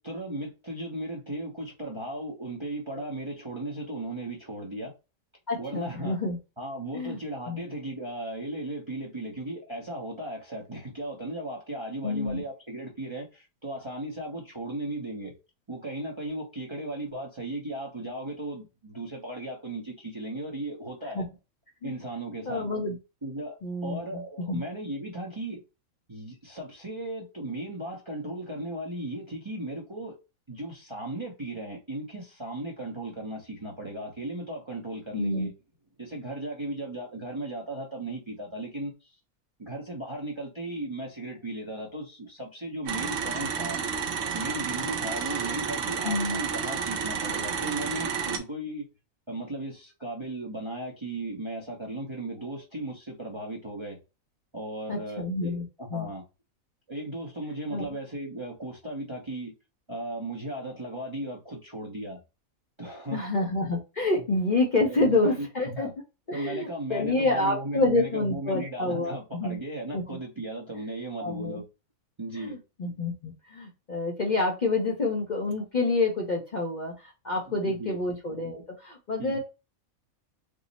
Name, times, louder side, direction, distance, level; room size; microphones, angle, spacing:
voice 1, 0.0-4.9 5.6-6.2 6.6-15.3 15.7-21.2 21.8-22.6 23.2-25.6 26.1-30.1 30.5-35.5 36.0-39.1 39.6-43.8 44.3-48.9 49.3-54.0 54.5-56.2 56.9-59.5 59.9-62.2 62.8-63.3 64.9-65.5 65.7-65.9 66.3-71.6 72.2-72.6 77.5-78.0 79.2-79.4, right 1 dB, 30° right, 0.6 m, -36 dB
voice 2, 5.5-6.4 6.9-7.2 7.5-7.6 12.0-12.4 21.1-21.3 21.8-21.9 22.4-22.9 23.6-24.6 35.1-35.5 46.0-46.4 54.9-56.1 57.7-57.9 63.1-65.9 66.3-69.6 69.9-70.0 71.2-71.6 72.3-79.4, left 2 dB, 45° left, 0.7 m, -28 dB
sound 1, 42.9-48.4, right 6 dB, 65° right, 1.0 m, -31 dB
3.5 x 2.0 x 3.9 m
omnidirectional pair, 1.5 m